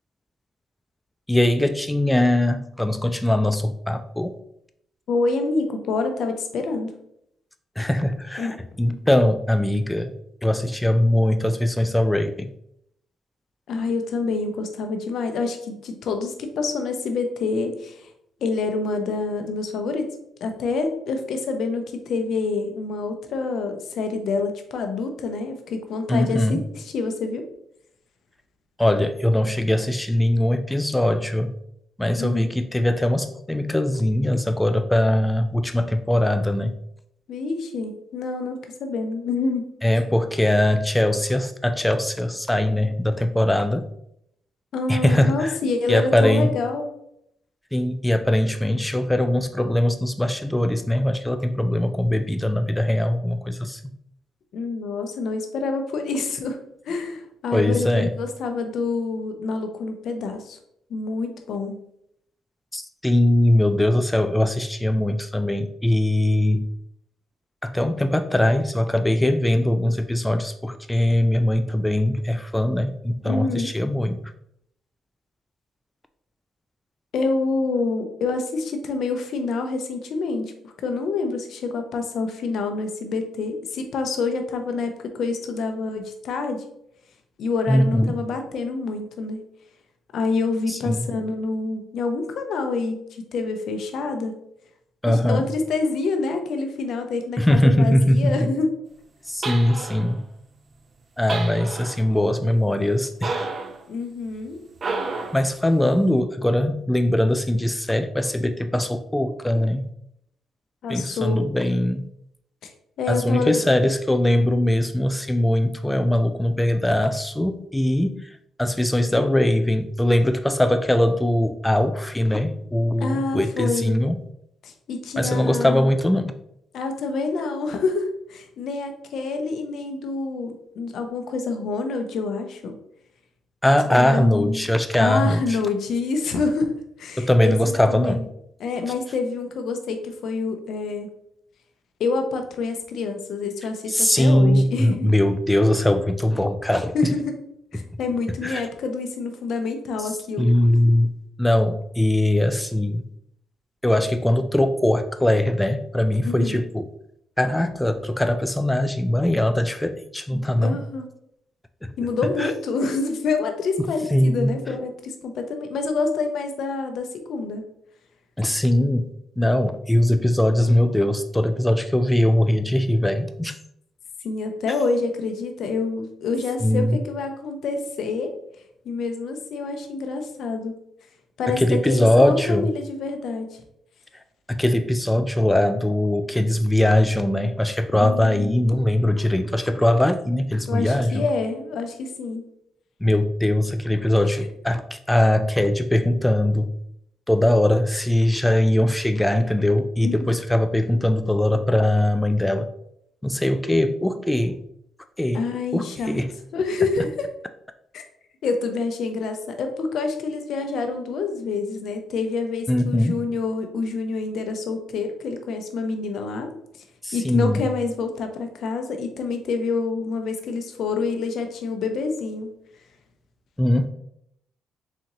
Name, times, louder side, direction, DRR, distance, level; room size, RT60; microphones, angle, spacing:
voice 1, 1.3-4.4 7.8-10.1 10.4-12.5 26.1-26.6 28.8-31.6 32.0-36.7 39.8-43.9 44.9-45.6 45.9-46.5 47.7-54.0 57.5-58.1 62.7-66.7 67.6-74.3 87.7-88.1 90.7-91.1 95.0-95.5 97.4-98.5 99.3-100.2 101.2-103.5 105.3-109.9 110.9-112.1 113.1-124.2 125.2-126.4 133.6-135.6 137.2-138.2 143.9-147.1 148.4-148.6 150.0-150.1 150.4-153.0 153.8-156.9 157.4-160.8 161.8-161.9 162.4-162.5 163.8-164.6 168.4-169.1 169.4-173.6 176.6-177.0 181.5-182.7 184.5-191.3 193.0-196.7 197.3-202.7 203.2-204.6 205.2-205.4 205.7-206.3 212.7-213.2 217.0-217.6 223.6-223.9, left 1 dB, 10° left, 8 dB, 0.3 m, -21 dB
voice 2, 5.1-6.9 8.4-8.5 13.7-18.1 18.4-20.0 20.4-27.4 32.2-32.5 37.3-39.6 44.7-46.9 54.5-56.6 56.9-60.6 60.9-61.8 73.2-73.7 77.1-86.6 87.4-89.4 90.1-93.0 93.3-94.3 95.1-98.7 103.9-104.6 110.8-111.4 112.6-112.7 113.0-113.6 123.0-124.0 124.6-125.9 126.7-132.8 133.9-134.6 135.0-136.7 137.0-137.6 137.9-138.2 138.6-141.1 142.0-145.1 146.9-147.3 147.7-150.5 156.2-156.6 160.6-161.1 162.0-167.6 174.2-178.3 178.8-180.7 181.4-183.6 187.9-188.5 190.7-192.4 200.0-200.2 205.3-206.2 206.5-207.3 207.9-208.0 208.4-216.5 217.1-222.5, left 4 dB, 70° left, 6 dB, 0.7 m, -27 dB
sound 1, 99.4-100.2 101.3-102.1 103.2-103.8 104.8-105.5, right 3 dB, 45° right, 0.6 m, -30 dB
4.2 x 3.7 x 3.0 m, 0.74 s
cardioid pair, 90°, 0 cm